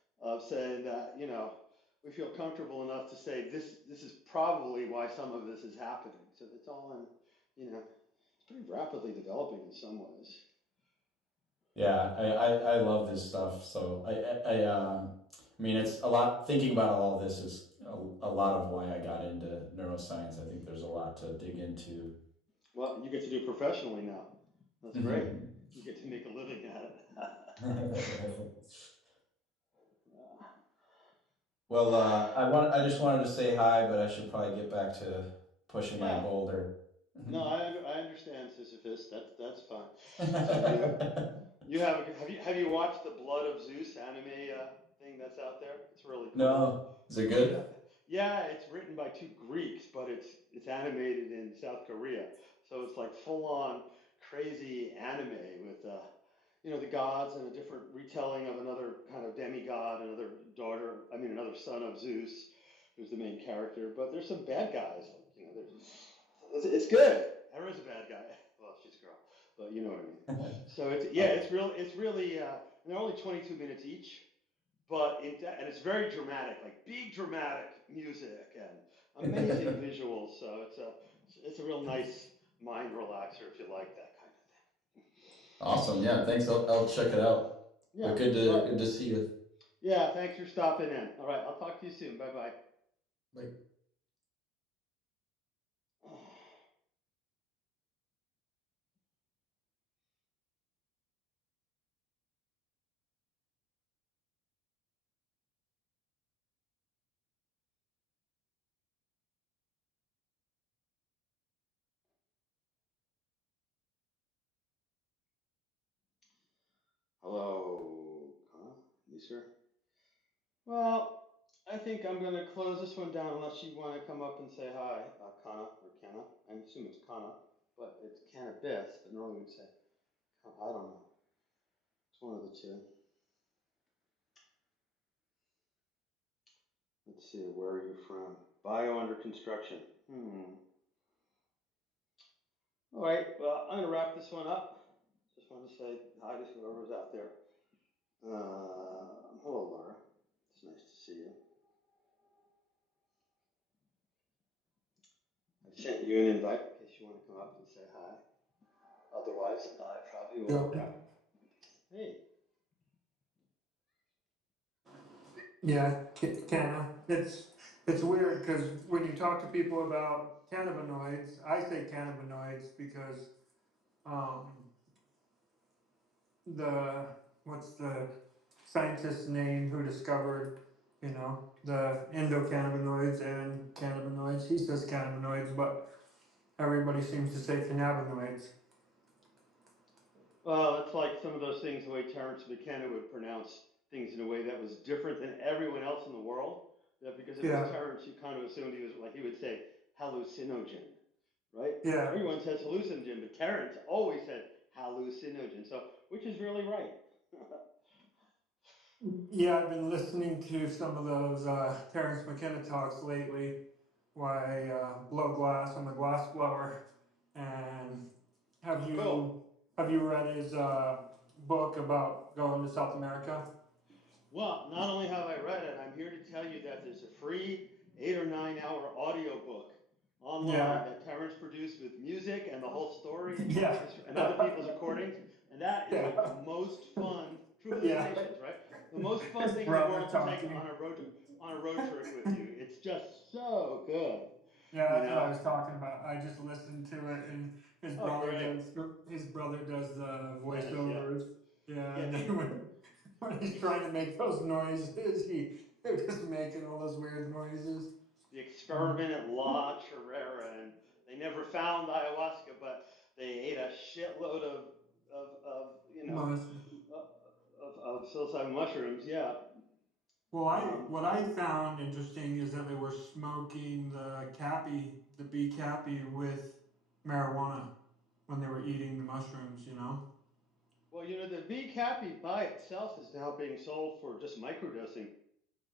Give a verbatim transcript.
of saying that, you know, we feel comfortable enough to say this, this is probably why some of this is happening. So it's all in, you know, it's pretty rapidly developing in some ways. Yeah, I, I, I love this stuff. So I, I, um, I mean, it's a lot, thinking about all this is a, a lot of why I got into neuroscience. I think there's a lot to dig into. Well, you get to do it professionally now. That's mm-hmm. great. You get to make a living at it. Well, uh, I want, I just wanted to say hi, but I should probably get back to pushing yeah. my boulder. No, I, I understand, Sisyphus. That's, that's fine. So you, you have, have you, have you watched the Blood of Zeus anime uh, thing that's out there? It's really cool. No. Is it good? Yeah, it's written by two Greeks, but it's, it's animated in South Korea. So it's like full on crazy anime with, uh, you know, the gods and a different retelling of another kind of demigod, another daughter, I mean, another son of Zeus, who's the main character. But there's some bad guys. You know, there's, it's, it's good. There is a bad guy. Well, she's a girl, but you know what I mean. So it's yeah, it's real. It's really. Uh, they're only twenty-two minutes each, but it, and it's very dramatic, like big dramatic music and amazing visuals. So it's a it's a real nice mind relaxer if you like that kind of thing. Awesome. Yeah. Thanks. I'll, I'll check it out. Yeah. But good to right. good to see you. Yeah. Thanks for stopping in. All right. I'll talk to you soon. Bye bye. Bye. Hello, huh? You, sir? Well, I think I'm going to close this one down unless you want to come up and say hi, uh, Kana or Kana. I assume it's Kana, but it's cannabis, but normally we'd say, I don't know. It's one of the two. Let's see, where are you from? Bio under construction. Hmm. All right, well, I'm going to wrap this one up. Just wanted to say hi to whoever's out there. Uh, hello, Laura. It's nice to see you. I've sent you an invite in case you want to come up and say hi. Otherwise, I probably will. Yeah. Hey. Yeah, canna. It's it's weird because when you talk to people about cannabinoids, I say cannabinoids because um. the what's the scientist's name who discovered, you know, the endocannabinoids and cannabinoids? He says cannabinoids, but everybody seems to say cannabinoids. Well, it's like some of those things the way Terence McKenna would pronounce things in a way that was different than everyone else in the world. That because it yeah. was Terence, you kind of assumed he was like he would say hallucinogen, right? Yeah. Everyone says hallucinogen, but Terence always said hallucinogen. So, which is really right. Yeah, I've been listening to some of those uh, Terence McKenna talks lately while I uh, blow glass on the glass blower. And have you cool. have you read his uh, book about going to South America? Well, not only have I read it, I'm here to tell you that there's a free eight or nine hour audio book online yeah. that Terence produced with music and the whole story yeah. and other people's recordings. And that is yeah. like the most fun, true hallucinations, yeah. right? The most fun thing in the world to take on a road on a road trip with you. It's just so good. Yeah, that's you know? what I was talking about. I just listened to it, and his oh, brother right. does his brother does the voiceovers. Yeah, yeah. yeah and then when, when he's trying to make those noises, he they're just making all those weird noises. The experiment at La Chorrera, and they never found ayahuasca, but they ate a shitload of of, of you know of, of, of psilocybin mushrooms. Yeah. Well, I what I found interesting is that they were smoking the cappy, the bee cappy, with marijuana when they were eating the mushrooms. You know. Well, you know, the bee cappy by itself is now being sold for just microdosing.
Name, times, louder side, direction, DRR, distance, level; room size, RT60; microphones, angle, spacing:
voice 1, 0.2-1.6 2.0-7.1 7.6-7.8 8.5-10.4 22.7-24.2 24.8-25.3 25.7-28.4 30.1-30.5 30.9-31.1 31.9-32.4 35.9-36.2 37.3-40.9 41.7-44.7 45.0-45.8 46.0-46.6 47.4-47.6 48.1-56.1 56.6-72.6 72.8-74.2 74.9-82.3 82.6-84.3 85.2-86.1 86.7-87.0 87.9-88.2 88.4-88.6 89.8-92.5 96.0-96.6 117.2-118.8 119.1-119.5 120.7-121.1 121.7-125.7 126.0-127.3 127.8-129.7 130.4-131.0 132.2-132.8 137.2-138.4 138.6-139.8 140.1-140.6 142.2-142.3 142.9-144.8 145.5-147.3 148.2-150.0 150.6-151.4 155.6-158.2 158.8-160.9 161.9-162.1 190.4-193.6 193.9-196.6 197.0-199.6 200.0-200.9 201.5-201.8 202.1-204.4 204.7-205.8 206.1-206.9 207.3-207.6 208.6-208.9 218.8-219.2 224.3-227.6 227.9-229.6 230.2-233.4 234.1-235.2 235.5-238.5 238.9-241.1 241.4-245.3 248.0-248.5 250.5-251.0 251.9-252.3 253.5-253.6 258.3-260.7 261.1-264.7 265.1-266.3 266.9-269.6 270.5-270.9 280.9-285.1, left 2 dB, 25° left, 0 dB, 0.4 m, -39 dB
voice 2, 11.8-15.1 15.6-22.1 24.9-25.2 27.6-28.4 28.7-28.9 31.7-35.3 35.7-36.6 37.1-37.4 40.2-40.9 46.3-46.7 47.1-47.5 70.3-70.5 71.2-71.3 79.2-79.6 85.6-87.4 88.0-89.2 93.3-93.4, left 1 dB, 5° left, -4 dB, 1.0 m, -31 dB
voice 3, 160.5-160.8 164.9-173.3 174.0-174.6 176.5-177.1 177.5-178.1 178.7-180.5 181.0-181.4 181.6-186.0 186.6-188.5 197.4-197.7 201.8-202.2 209.0-213.5 214.2-216.8 217.3-218.0 218.6-219.3 219.8-221.0 221.4-223.4 230.4-230.8 233.4-233.9 234.2-234.5 234.9-235.0 235.9-236.3 237.0-237.1 237.7-238.3 238.7-240.6 241.8-241.9 242.2-242.4 244.7-247.5 247.8-251.2 251.7-252.5 253.2-257.9 258.7-258.9 259.5-259.6 266.1-266.8 270.3-276.4 277.0-277.7 278.3-280.0, right 1 dB, 25° right, -1 dB, 0.6 m, -35 dB
2.4 x 2.1 x 3.6 m, 0.66 s
cardioid pair, 140°, 0 cm